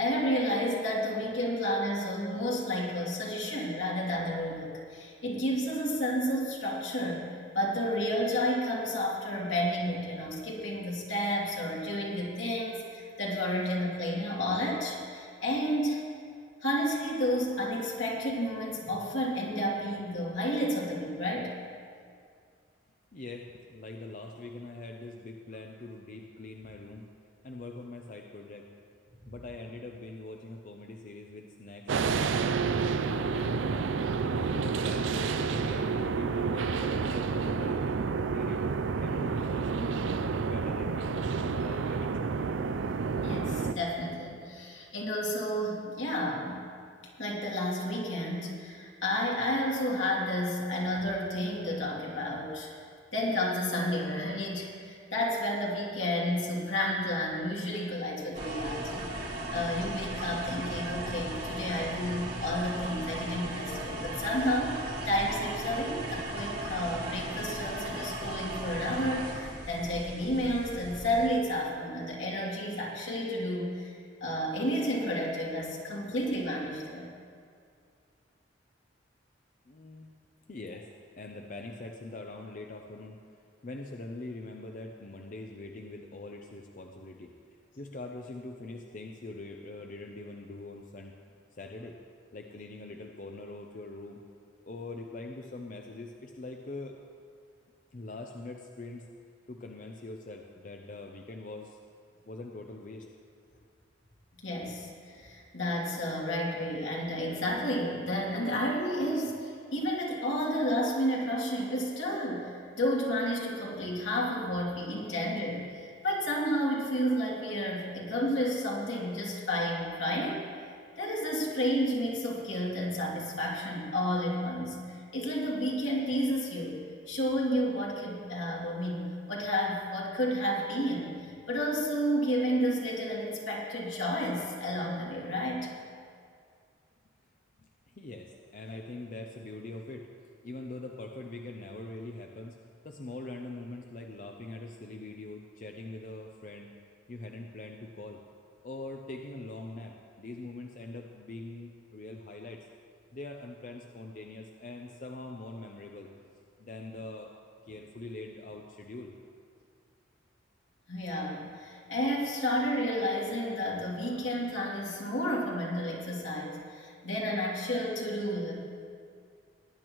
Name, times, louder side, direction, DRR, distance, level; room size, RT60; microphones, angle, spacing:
voice 1, 0.0-16.0 16.6-21.5 43.2-46.6 47.2-52.7 53.1-77.1 104.4-120.5 121.0-126.8 127.1-135.7 160.9-168.5, equal, 80° left, -4 dB, 2.7 m, -31 dB
voice 2, 23.1-27.1 27.4-28.7 29.3-33.9 34.2-37.8 38.3-38.6 39.0-42.5 79.7-80.1 80.5-80.9 81.2-83.2 83.6-87.3 87.8-91.1 91.5-92.0 92.3-94.2 94.7-96.9 97.9-99.1 99.5-101.8 102.2-103.1 103.5-103.6 137.6-140.1 140.4-142.6 142.8-146.7 147.1-148.2 148.6-152.6 153.1-156.3 156.6-157.3 157.6-159.3, left 2 dB, 45° left, 2 dB, 0.6 m, -43 dB
abandoned warehouse, 31.9-43.7, right 5 dB, 75° right, 0.4 m, -30 dB
sound 1, 58.3-71.3, right 1 dB, 55° right, 1.9 m, -37 dB
18.5 x 10.5 x 3.1 m, 2.3 s
head